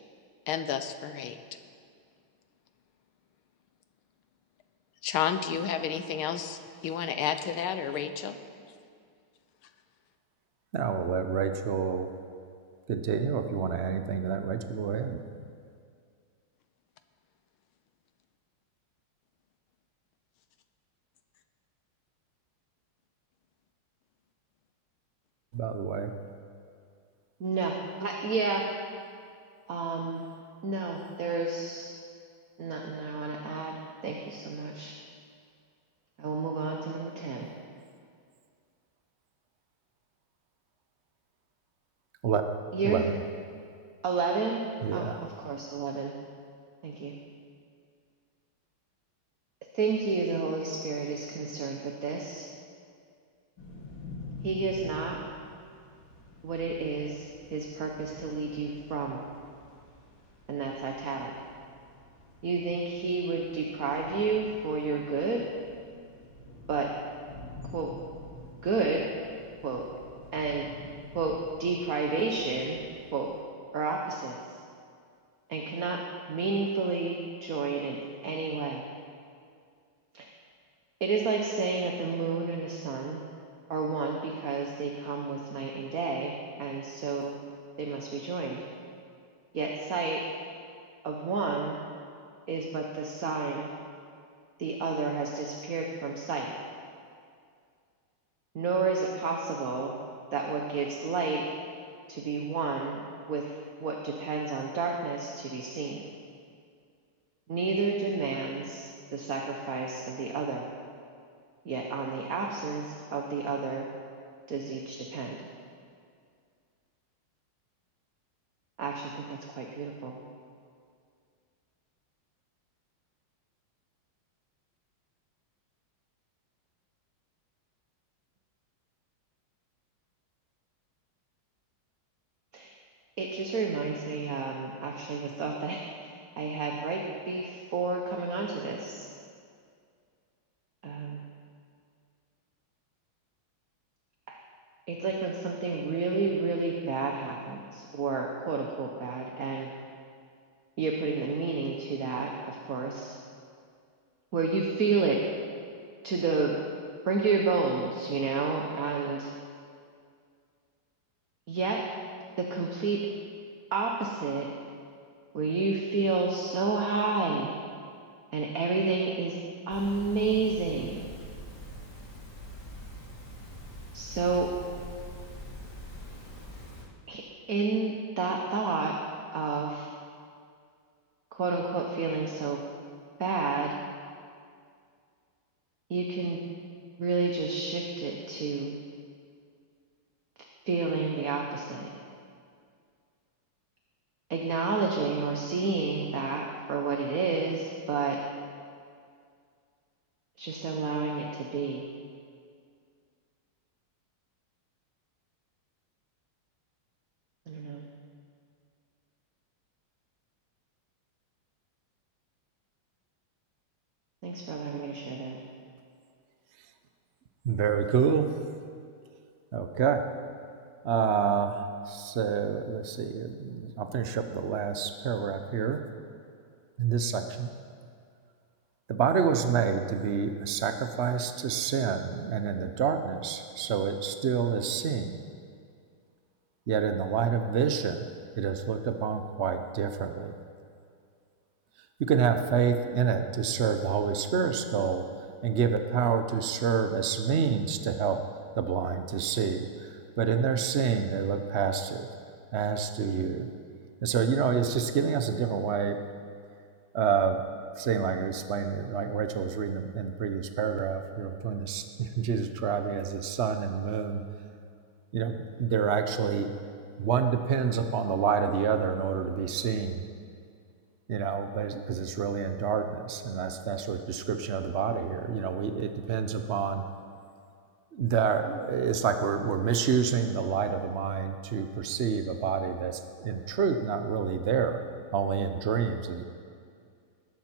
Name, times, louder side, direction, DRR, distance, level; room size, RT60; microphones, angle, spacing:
voice 1, 0.5-1.4 5.0-8.4, left 8 dB, 85° left, 9 dB, 1.7 m, -31 dB
voice 2, 10.7-12.1 12.9-15.2 25.5-26.1 42.2-42.5 42.8-43.2 44.8-45.2 217.4-218.3 219.5-220.0 220.8-225.8 226.8-227.5 228.9-235.2 236.7-238.0 238.4-240.3 242.0-245.0 245.4-248.2 248.5-252.1 252.5-253.5 254.0-256.0 256.9-257.4 257.8-264.2 265.1-266.5 267.0-270.0 271.1-276.8 277.9-284.8 285.1-286.2, right 7 dB, 70° right, 7 dB, 0.6 m, -28 dB
voice 3, 27.4-27.7 28.0-28.7 29.7-30.3 30.6-31.9 32.6-34.9 36.2-37.5 42.7-43.0 44.0-44.7 44.9-45.1 45.4-46.1 46.8-47.2 49.7-52.5 54.4-55.2 56.4-59.2 60.5-61.3 62.4-65.5 66.7-66.9 67.7-68.0 68.6-69.1 69.6-69.9 70.3-70.7 71.1-72.8 73.1-73.3 73.7-74.6 75.5-76.0 76.3-78.8 80.1-80.3 81.0-83.2 83.7-87.4 87.8-88.6 89.5-90.3 91.0-91.8 92.5-93.7 94.6-96.5 98.5-100.0 100.3-101.5 102.1-103.0 103.3-106.1 107.5-110.7 111.6-113.9 114.5-115.4 118.8-120.2 132.5-132.7 133.2-139.1 140.8-141.2 144.3-144.4 144.9-149.7 150.8-153.2 154.3-155.4 156.0-156.6 157.0-159.3 161.5-161.9 162.4-163.1 163.7-164.6 165.3-167.5 168.3-169.4 169.7-171.1 173.9-174.5 177.1-179.0 179.3-179.9 181.3-182.6 183.2-183.8 185.9-186.4 187.0-188.8 190.7-191.9 194.3-198.2 200.4-201.8 207.5-207.8 214.2-215.4, right 4 dB, 50° right, 1 dB, 1.4 m, -30 dB
sound 1, 53.6-73.4, left 2 dB, 65° left, 3.1 m, -48 dB
sound 2, 169.7-176.8, equal, 50° left, 3.6 m, -44 dB
19.5 x 15.5 x 4.5 m, 2.2 s
omnidirectional pair, 2.3 m